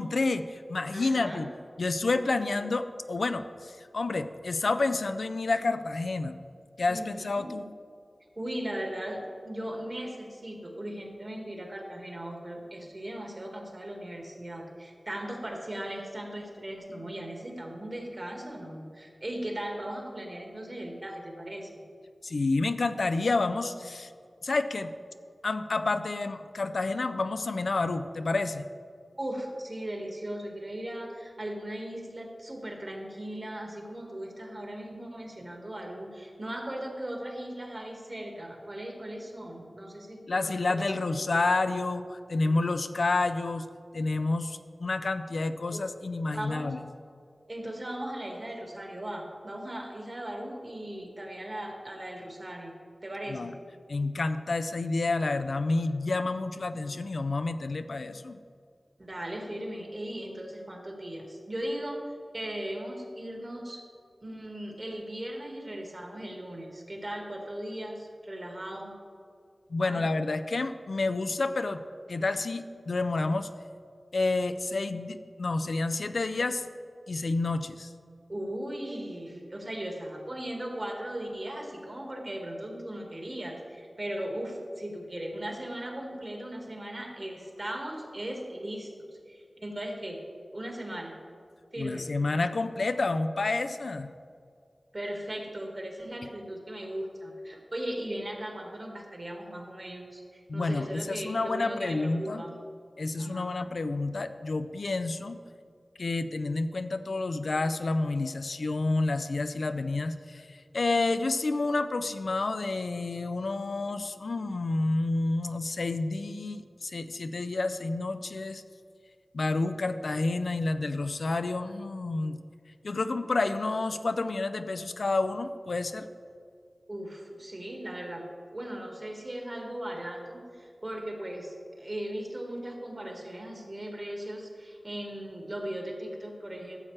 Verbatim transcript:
encontré, imagínate, yo estuve planeando, o bueno, hombre, he estado pensando en ir a Cartagena. ¿Qué has pensado tú? Uy, la verdad, yo necesito urgentemente ir a Cartagena, Oscar. Estoy demasiado cansada de la universidad. Tantos parciales, tanto estrés, no, ya necesitamos un descanso, ¿no? Ey, ¿qué tal? Vamos a planear entonces el viaje, ¿te parece? Sí, me encantaría, vamos, ¿sabes qué? Am- aparte de Cartagena, vamos también a Barú, ¿te parece? Uf, sí, delicioso. Quiero ir a alguna isla súper tranquila, así como tú estás ahora mismo mencionando algo. No me acuerdo qué otras islas hay cerca. ¿Cuáles, cuáles son? No sé si Las Islas del Rosario, tenemos los Cayos, tenemos una cantidad de cosas inimaginables. vamos. Entonces vamos a la isla del Rosario, va. Vamos a Isla de Barú y también a la, a la del Rosario. ¿Te parece? No, me encanta esa idea, la verdad me llama mucho la atención y vamos a meterle para eso. Dale, firme. Y entonces, ¿cuántos días? Yo digo que debemos irnos mm, el viernes y regresamos el lunes. ¿Qué tal? Cuatro días, relajado. Bueno, la verdad es que me gusta, pero ¿qué tal si demoramos eh, seis, di- no, serían siete días y seis noches? Uy, o sea, yo estaba poniendo cuatro días así como porque de pronto tú no querías. Pero, uff, si tú quieres una semana completa, una semana, estamos es listos. Entonces, ¿qué? Una semana. Una Firme. semana completa, vamos para esa. Perfecto, pero esa es la actitud que me gusta. Oye, y ven acá, ¿cuánto nos gastaríamos más o menos? No sé, Bueno, eso es lo esa es que, una lo buena único que me pregunta. preocupa. Esa es una buena Ajá. pregunta. Yo pienso que teniendo en cuenta todos los gastos, la movilización, las idas y las venidas, eh, yo estimo un aproximado de unos mm, seis días, siete días, seis noches, Barú, Cartagena, Islas del Rosario. mm, yo creo que por ahí unos cuatro millones de pesos cada uno, puede ser. Uf, sí, la verdad. Bueno, no sé si es algo barato, porque pues he visto muchas comparaciones así de precios en los videos de TikTok, por ejemplo.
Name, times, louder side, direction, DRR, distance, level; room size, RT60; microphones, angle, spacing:
voice 1, 0.0-1.5 1.8-6.4 6.8-7.7 22.2-24.1 24.4-24.9 25.4-28.7 40.3-43.7 43.9-46.8 53.3-53.5 53.9-58.4 69.7-71.8 72.1-73.5 74.1-76.6 77.1-77.9 91.8-94.1 100.5-102.4 103.0-105.4 106.0-118.6 119.3-122.4 122.8-126.1, left 3 dB, 80° left, 10 dB, 0.4 m, -29 dB
voice 2, 0.9-1.4 6.9-7.5 8.4-21.8 29.1-41.1 45.7-45.8 46.3-46.7 47.5-53.5 59.0-62.0 62.3-63.8 64.2-68.9 69.8-70.1 78.3-90.2 90.5-91.2 91.7-92.1 94.9-102.6 103.2-103.5 126.9-128.2 128.5-136.8, right 1 dB, 45° right, 1 dB, 1.7 m, -38 dB
13.0 x 7.3 x 3.2 m, 2.2 s
wide cardioid pair, 55°, 0 cm